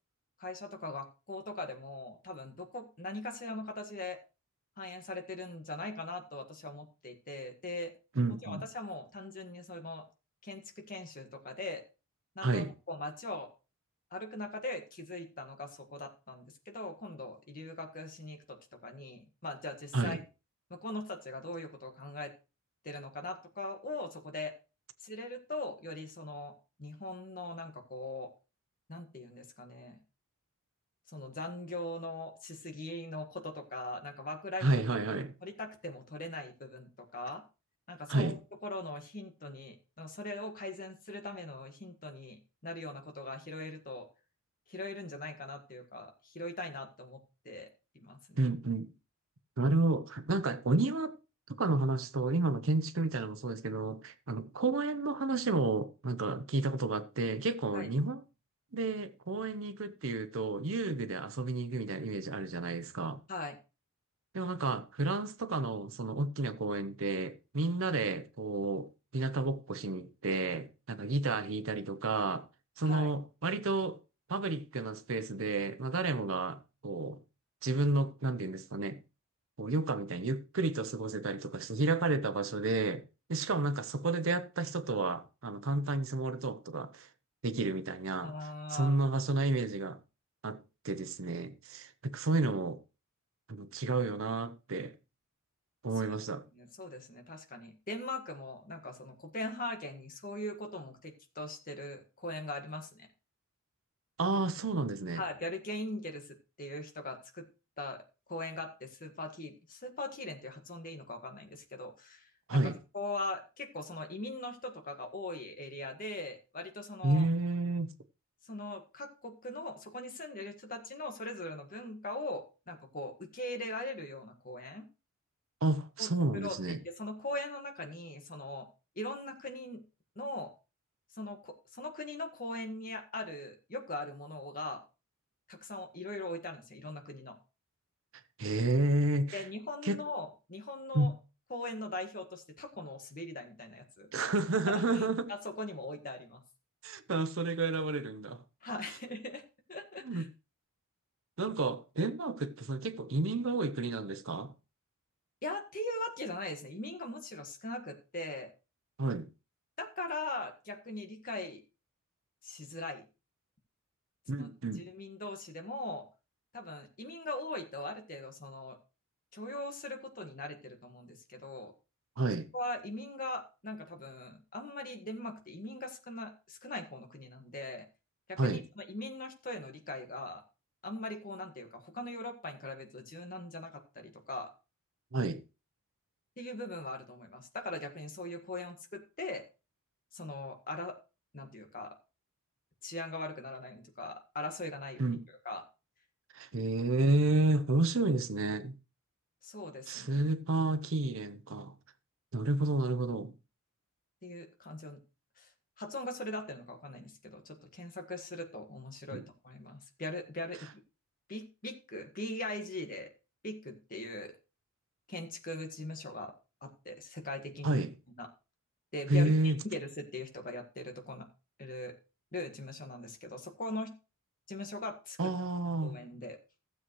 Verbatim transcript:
会社とか学校とかでも、多分どこ何かしらの形で反映されてるんじゃないかなと私は思っていて、で、うん、もちろん私はもう単純にその建築研修とかで何度もはい。こう街を歩く中で気づいたのがそこだったんですけど、今度留学しに行く時とかに、まあじゃあ実はい。際向こうの人たちがどういうことを考えてるのかなとかをそこで知れると、よりその日本のなんかこう、なんて言うんですかね、その残業のしすぎのこととか、なんかワークライフはいはいはい。取りたくても取れない部分とか、なんかそういうはい。ところのヒントに、それを改善するためのヒントになるようなことが拾えると、拾えるんじゃないかなっていうか、拾いたいなと思っていますうんうね。ん。なるほど。なんか、お庭とかの話と、今の建築みたいなのもそうですけど、あの、公園の話も、なんか聞いたことがあって、結構、はい。日本で公園に行くっていうと、遊具で遊びに行くみたいなイメージあるじゃないですか。はい。でもなんか、フランスとかのその大きな公園って、みんなで、こう、日向ぼっこしに行って、なんかギター弾いたりとか、そはい。の、割とパブリックなスペースで、まあ誰もが、こう、自分の、なんていうんですかね、こう余暇みたいにゆっくりと過ごせたりとかして開かれた場所で、で、しかもなんかそこで出会った人とは、あの、簡単にスモールトークとかできるみたいな、そんあな場所なイメージがあってですね、なんかそういうのも、あの違うよなって思いそうました。ですね、そうですね、確かに。デンマークもなんかそのコペンハーゲンにそういうことを目的としてる公園がありますね。ああ、そうなんですね。はい、ビャルケ・インゲルスっていう人が作った公園があって、スーパーキー、スーパーキーレンっていう発音でいいのかわかんないんですけど、なんかそはい。こは結構その移民の人とかが多いエリアで、割とそえの、え、その各国のそこに住んでる人たちのそれぞれの文化をなんかこう受け入れられるような公園あ、をそうなん作ですね。ろうって言って、その公園の中に、その、いろんな国の、そのこ、その国の公園にある、よくあるものが、たくさんいろいろ置いてあるんですよ、いろんな国の。ええ、で、日本け、の、日本うん。の公園の代表としてタコの滑り台みたいなやつがそこにも置いてあります。あ、それが選ばれるんだ。はい。うん。なんか、デンマークってそれ結構移民が多い国なんですか？いや、っていうわけじゃないですね。移民がむしろ少なくって、はい。だから逆に理解しづらい。そのうん、うん。住民同士でも、多分移民が多いとある程度その許容することに慣れてると思うんですけど、はい。そこは移民がなんか多分あんまりデンマークって移民が少な、少ない方の国なんで、逆にはい。その移民の人への理解があんまりこうなんていうか他のヨーロッパに比べると柔軟じゃなかったりとかはい。っていう部分はあると思います。だから逆にそういう公園を作って、そのあら、なんていうか治安が悪くならないようにとか、争いがないようにとうん。いうか、ええ、面白いですね。そうですスね。ーパーキーレンか。なるほど、なるほど。っていう感じを、発音がそれだってるのかわかんないんですけど、ちょっと検索すると面白いと思います。ビャル、ビャル、ビビッグ、ビーアイジー で、ビッグっていう建築事務所があって、世界的に有はい。名な。で、ビャル・ケイへえ、ンゲルスっていう人がやってるとこな、る、る事務所なんですけど、そこの事務所が作った公あ園で、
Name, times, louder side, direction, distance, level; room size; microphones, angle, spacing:
voice 1, 0.4-4.2 4.8-7.9 8.4-10.0 10.4-11.8 12.3-13.5 14.1-18.6 18.8-20.2 20.7-22.3 22.8-24.5 25.0-26.5 26.8-28.3 28.9-30.0 31.1-34.7 35.4-37.4 37.9-44.1 44.7-47.2 47.4-47.7 47.9-48.4 57.7-57.9 63.3-63.5 72.8-73.1 88.2-89.0 96.0-96.1 96.5-103.1 105.1-107.4 107.8-108.0 108.3-117.3 118.5-124.9 126.0-128.7 128.9-129.8 130.1-130.5 131.1-134.8 135.5-137.4 139.3-141.1 141.5-144.3 144.7-146.4 148.6-149.4 149.7-150.3 155.4-158.5 159.8-161.6 162.4-163.0 164.3-164.5 164.8-166.0 166.5-168.8 169.3-171.7 172.5-177.8 178.3-180.4 180.8-184.5 186.4-189.4 190.1-190.9 191.3-191.9 192.8-195.2 195.4-195.6 199.4-200.1 204.2-205.0 205.4-205.5 205.8-210.7 211.3-213.1 213.4-214.3 215.1-216.3 216.6-217.8 218.2-218.3 218.9-221.3 221.6-221.9 222.3-223.9 224.5-225.3 225.8-226.4, left 2 dB, 40° left, 1.7 m, -41 dB
voice 2, 8.2-8.6 12.4-12.7 19.9-20.2 34.6-35.3 38.1-38.3 48.4-48.9 49.6-51.2 51.5-58.2 58.7-63.2 64.3-72.4 72.8-74.0 74.3-77.2 77.6-79.0 79.6-87.1 87.4-88.3 88.7-90.0 90.4-90.6 90.8-92.8 93.5-94.9 95.8-96.4 104.2-105.2 112.5-112.8 117.0-117.9 125.6-126.8 138.4-139.4 139.8-140.0 140.9-141.1 144.1-145.2 146.8-148.4 150.0-150.2 151.4-154.5 159.0-159.3 164.3-164.8 172.2-172.5 178.4-178.6 185.1-185.4 195.0-195.2 196.3-198.7 199.9-201.7 202.3-203.3 209.1-209.2 217.6-217.9 219.1-219.6 225.2-226.0, right 2 dB, 70° right, 0.8 m, -31 dB
15.5 x 7.6 x 3.2 m
head